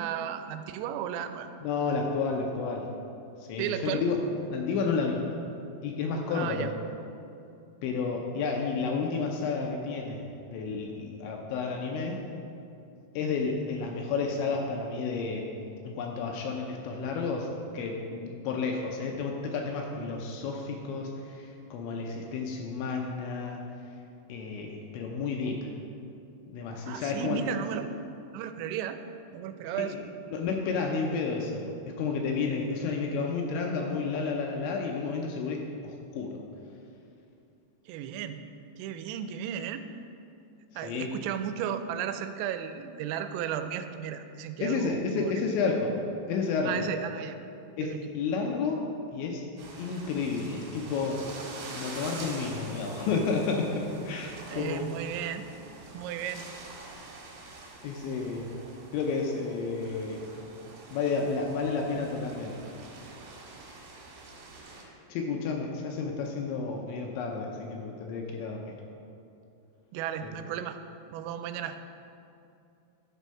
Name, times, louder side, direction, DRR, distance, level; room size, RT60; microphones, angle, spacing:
voice 1, 0.0-1.5 3.6-4.1 6.3-6.7 26.9-27.9 28.3-29.0 29.3-29.9 37.9-38.4 38.8-39.9 40.8-45.4 46.7-47.4 47.8-48.0 54.5-55.4 55.9-56.4 69.9-70.8 71.1-71.8, right 9 dB, 90° right, 9 dB, 3.2 m, -34 dB
voice 2, 1.6-2.9 3.4-4.2 4.5-5.2 5.8-6.7 7.8-10.2 10.5-12.2 13.2-15.6 15.8-17.5 17.7-23.6 24.3-25.7 26.5-27.4 29.8-29.9 30.3-36.4 40.7-41.2 44.6-45.9 46.3-46.8 47.8-48.8 49.1-49.4 49.8-51.2 51.7-54.9 57.8-58.5 58.9-60.2 60.9-62.6 64.7-64.8 65.1-68.7 70.2-70.3, left 4 dB, 80° left, 1 dB, 2.8 m, -31 dB
sound 1, 49.6-64.8, right 3 dB, 60° right, 3.1 m, -46 dB
12.5 x 4.5 x 5.6 m, 2.6 s
omnidirectional pair, 5.8 m